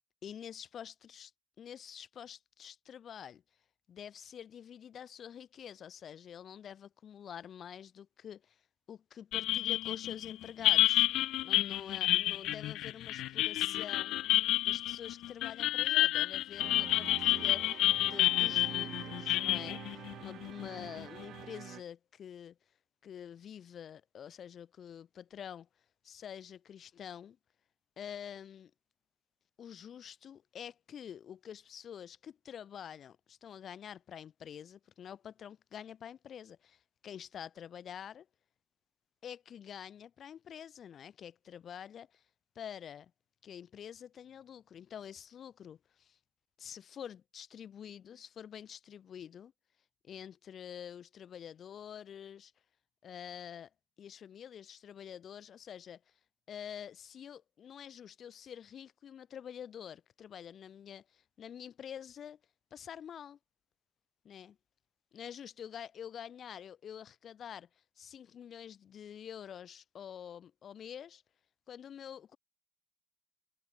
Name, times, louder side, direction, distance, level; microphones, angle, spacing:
voice 1, 0.2-1.3 1.6-3.4 3.9-8.6 8.9-14.2 14.6-22.6 23.0-25.7 26.0-27.4 28.0-28.7 29.6-38.3 39.2-42.2 42.6-43.1 43.4-46.2 46.6-49.5 50.0-52.5 53.0-53.7 54.0-56.0 56.5-62.4 62.7-63.4 64.2-64.6 65.1-67.7 68.0-71.2 71.7-72.4, left 9 dB, 60° left, 5.5 m, -47 dB
sound 1, 9.3-21.1, left 15 dB, 90° left, 0.5 m, -30 dB
sound 2, 16.6-21.8, right 11 dB, 75° right, 1.7 m, -46 dB
cardioid pair, 90°, 0 cm